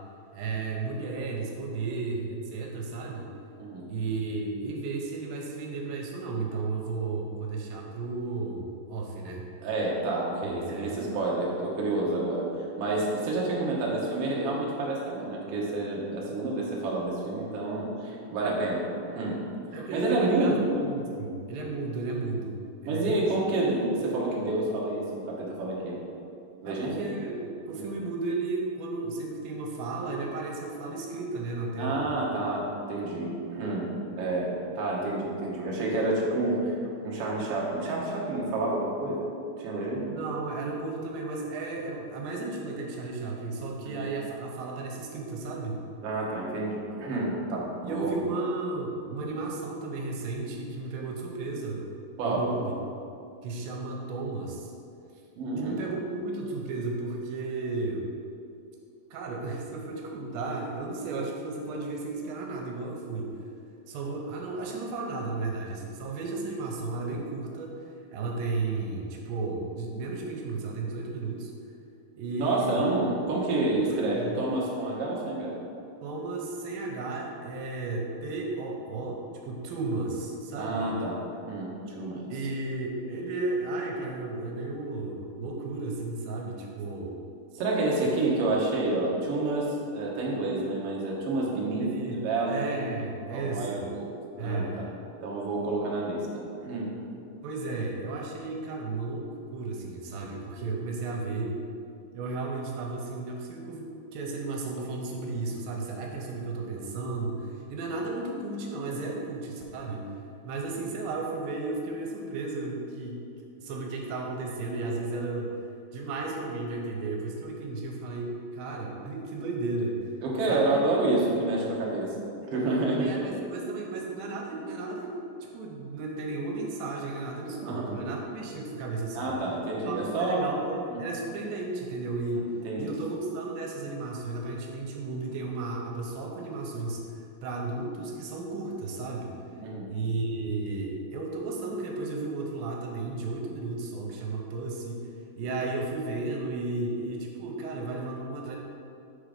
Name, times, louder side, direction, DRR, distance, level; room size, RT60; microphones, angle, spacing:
voice 1, 0.3-3.3 3.9-9.5 10.7-11.0 18.4-18.6 19.7-23.3 26.7-32.1 40.1-45.8 47.8-51.8 52.2-52.7 53.4-54.7 55.6-58.1 59.1-63.5 63.9-71.5 72.1-72.8 73.9-74.4 76.0-80.9 82.3-87.2 91.8-93.9 94.4-94.8 97.4-101.6 102.1-113.2 113.6-115.6 115.9-120.1 120.5-120.8 121.2-121.4 123.0-125.2 125.5-129.3 129.8-139.4 139.9-148.6, right 3 dB, 85° right, 0 dB, 2.5 m, -34 dB
voice 2, 3.6-3.9 9.6-12.5 12.8-19.4 19.9-20.7 22.8-26.0 26.6-27.0 31.8-36.8 37.0-39.2 39.6-40.1 43.9-44.0 46.0-48.1 52.2-52.5 55.3-55.8 72.4-75.5 80.5-81.2 81.5-82.3 87.5-92.9 93.3-94.1 94.4-94.9 95.2-96.9 120.2-122.1 122.4-123.2 127.6-128.0 129.1-130.5 130.9-131.0 132.6-132.9 139.6-139.9, right 2 dB, 65° right, -4 dB, 1.5 m, -29 dB
6.7 x 3.8 x 5.0 m, 2.6 s
omnidirectional pair, 4.2 m